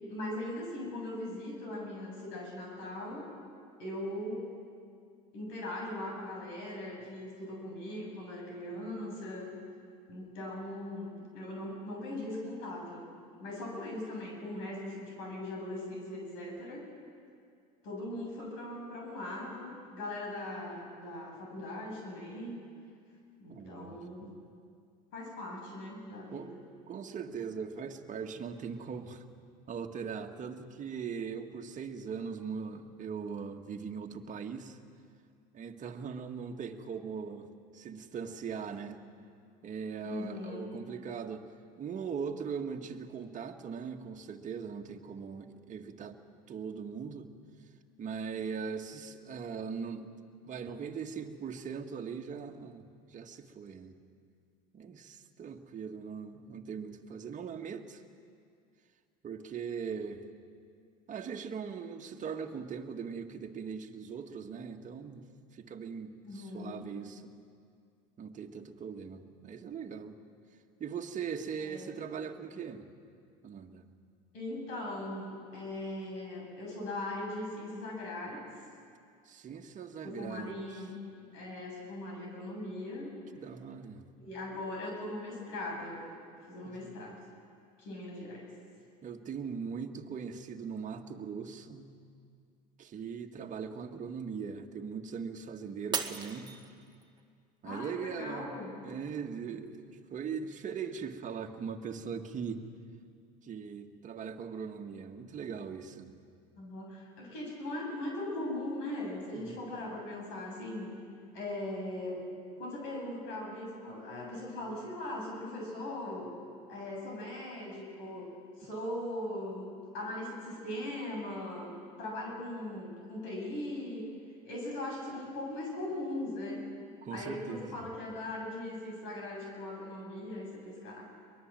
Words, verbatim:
Mas ainda assim, quando eu visito a minha cidade natal, eu interajo lá com a galera que estudou comigo quando eu era criança. Então, eu não, não perdi esse contato. Mas só com eles também, com o resto, assim, tipo, amigos de adolescência, etcétera. Todo mundo foi para para um lado, galera da, da faculdade também. Então, faz parte, né, da Com, vida. com certeza, faz parte, não tem como alterar. Tanto que eu, por seis anos, mo- eu ah, vivi em outro país, então não, não tem como se distanciar, né? É algo Uhum. complicado. Um ou outro eu mantive contato, né? Com certeza, não tem como evitar todo mundo, mas ah, não- vai, noventa e cinco por cento ali já, já se foi, né? Mas tranquilo, não, não tem muito o que fazer. Não lamento, porque a gente não, não se torna com o tempo de meio que dependente dos outros, né? Então fica bem suave Uhum. isso, não tem tanto problema. Mas é legal. E você, você, você É. trabalha com o quê, Amanda? Então, é, eu sou da área de ciências agrárias. Ciências Sou formada agrárias. em, é, sou formada em agronomia. Que da hora. E agora eu tô no mestrado. Tô fazendo mestrado aqui em Minas Gerais. Eu tenho muito conhecido no Mato Grosso que trabalha com agronomia. Tenho muitos amigos fazendeiros também. Mas Ah, que legal. legal! É, de- foi diferente falar com uma pessoa que, que trabalha com agronomia. Muito legal isso. Aham. É porque, tipo, não é, não é tão comum, né? Se a gente for parar pra pensar assim, é, quando você pergunta pra alguém, você fala, aí a pessoa fala, sei lá, sou professor, é, sou médico, sou analista de sistema, trabalho com, com T I. Esses eu acho que são um pouco mais comuns, né? Com Aí quando você certeza. fala que é da área de ciências agrárias, tipo agronomia, aí você pensa, caraca.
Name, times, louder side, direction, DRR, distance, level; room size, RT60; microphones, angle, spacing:
voice 1, 0.1-3.3 3.8-4.5 5.3-9.5 10.1-13.1 13.4-16.9 17.8-22.6 23.4-24.2 25.1-26.6 40.0-40.7 66.2-66.8 71.6-71.9 74.3-78.4 80.0-80.9 81.3-83.1 84.2-86.0 86.5-87.2 87.8-88.5 97.6-98.7 106.6-110.9 111.3-112.2 112.6-116.3 116.7-118.3 118.6-119.7 119.9-121.7 122.0-124.1 124.4-126.6 127.1-131.1, left 1 dB, 65° left, -1 dB, 7.9 m, -39 dB
voice 2, 23.5-24.5 26.3-26.6 26.9-29.2 29.7-34.8 35.5-37.5 37.7-39.0 39.6-41.5 41.8-46.2 46.5-47.3 48.0-50.1 50.4-53.9 54.7-58.0 59.2-60.2 61.1-65.2 65.5-67.3 68.2-70.2 70.8-72.9 73.4-73.8 79.3-80.5 83.4-84.0 86.7-87.0 89.0-91.9 92.8-96.5 97.6-98.5 98.8-102.6 103.4-106.1 109.4-109.6 127.0-127.9, right 6 dB, 35° right, 4 dB, 1.9 m, -40 dB
Shatter, 95.9-97.2 97.7-98.2 98.7-98.8, right 5 dB, 20° right, 1.7 m, -37 dB
23.0 x 20.5 x 7.7 m, 2.3 s
hypercardioid pair, 85°, 21 cm